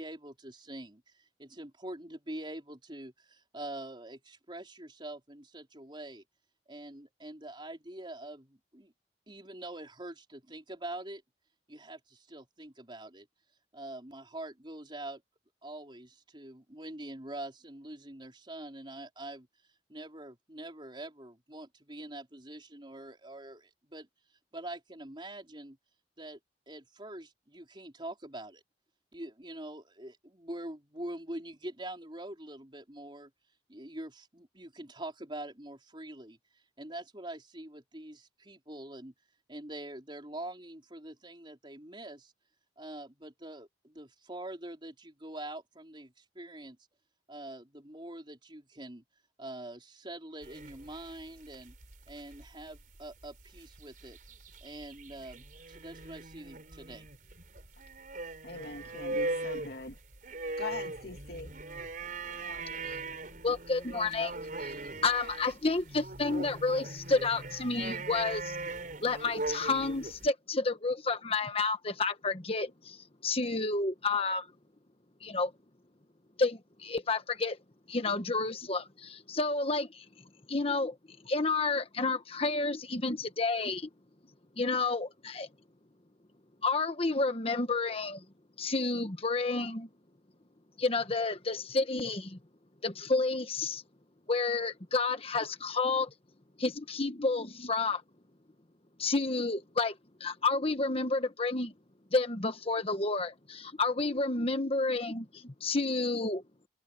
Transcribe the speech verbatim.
able to sing. It's important to be able to uh, express yourself in such a way. And and the idea of, even though it hurts to think about it, you have to still think about it. Uh, my heart goes out always to Wendy and Russ and losing their son, and I I've never never ever want to be in that position, or or but but I can imagine that at first you can't talk about it. You you know where when when you get down the road a little bit more, you're you can talk about it more freely, and that's what I see with these people, and and they're they're longing for the thing that they miss. Uh, but the the farther that you go out from the experience, uh, the more that you can uh, settle it in your mind and and have a, a peace with it, and uh, so that's what I see today. Amen, Candy. So good. Go ahead, Cece. Well, good morning. Um, I think the thing that really stood out to me was, let my tongue stick to the roof of my mouth if I forget to, um, you know, think, if I forget, you know, Jerusalem. So, like, you know, in our in our prayers even today, you know, are we remembering to bring, you know, the the city, the place where God has called his people from, to, like, are we remember to bring them before the Lord? Are we remembering to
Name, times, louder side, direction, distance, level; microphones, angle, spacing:
voice 1, 0.0-6.2 6.7-8.9 9.3-11.2 11.7-13.3 13.7-15.2 15.6-19.5 19.9-24.1 24.5-25.8 26.2-26.4 26.7-28.6 29.1-33.3 33.7-36.4 36.8-39.1 39.5-42.3 42.8-46.8 47.3-49.0 49.4-51.7 52.1-54.2 54.6-57.1, right 1 dB, 25° right, 4.4 m, -44 dB
sound 1, 50.4-70.3, right 2 dB, 50° right, 4.2 m, -40 dB
voice 2, 58.4-60.0 60.6-61.5 62.3-62.9, left 3 dB, 60° left, 2.5 m, -42 dB
voice 3, 63.4-64.3 64.6-68.6 69.0-74.5 75.2-75.5 76.4-77.6 77.9-80.0 80.5-80.9 81.2-83.9 84.6-85.5 86.6-88.2 88.6-89.9 90.8-92.4 92.8-93.8 94.3-96.1 96.6-98.0 99.0-99.9 100.2-101.7 102.1-106.4, left 3 dB, 30° left, 1.3 m, -30 dB
head